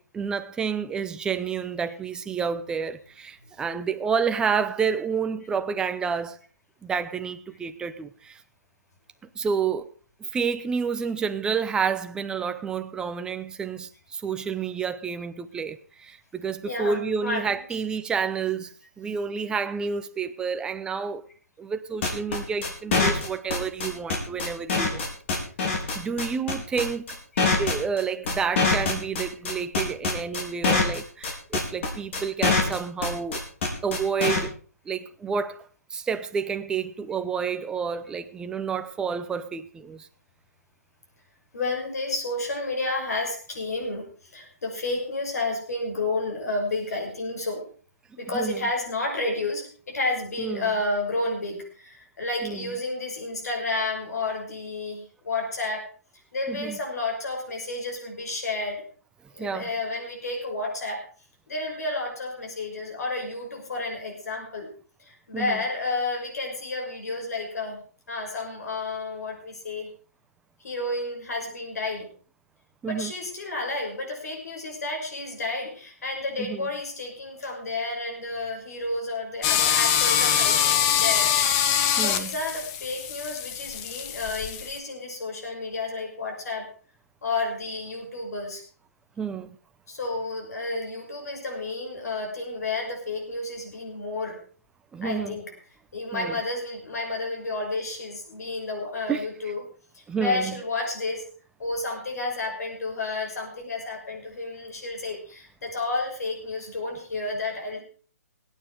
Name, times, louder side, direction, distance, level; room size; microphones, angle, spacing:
voice 1, 0.0-6.4 6.8-8.4 9.3-9.9 10.2-21.2 21.6-25.1 25.9-27.2 27.6-33.4 33.8-34.5 34.9-40.1 48.3-48.7 50.4-50.7 52.4-52.7 56.5-56.8 59.4-59.7 65.3-65.6 72.8-73.1 76.4-76.7 82.0-82.3 89.2-89.5 94.9-95.4 96.1-96.4 99.1-99.2 100.1-100.5, right 6 dB, 10° right, 0.7 m, -29 dB
voice 2, 16.6-17.6 41.5-47.7 48.2-55.9 56.3-58.8 59.3-61.1 61.5-64.7 65.0-67.8 68.1-69.9 70.6-72.1 72.8-81.3 81.9-86.7 87.2-88.6 89.9-94.4 95.0-95.5 95.9-99.6 99.9-101.3 101.6-107.8, left 2 dB, 70° left, 6.0 m, -31 dB
sound 1, 22.0-34.4, left 4 dB, 45° left, 4.0 m, -24 dB
sound 2, 79.4-84.8, left 9 dB, 25° left, 1.1 m, -24 dB
19.0 x 9.3 x 4.9 m
hypercardioid pair, 140°, 9 cm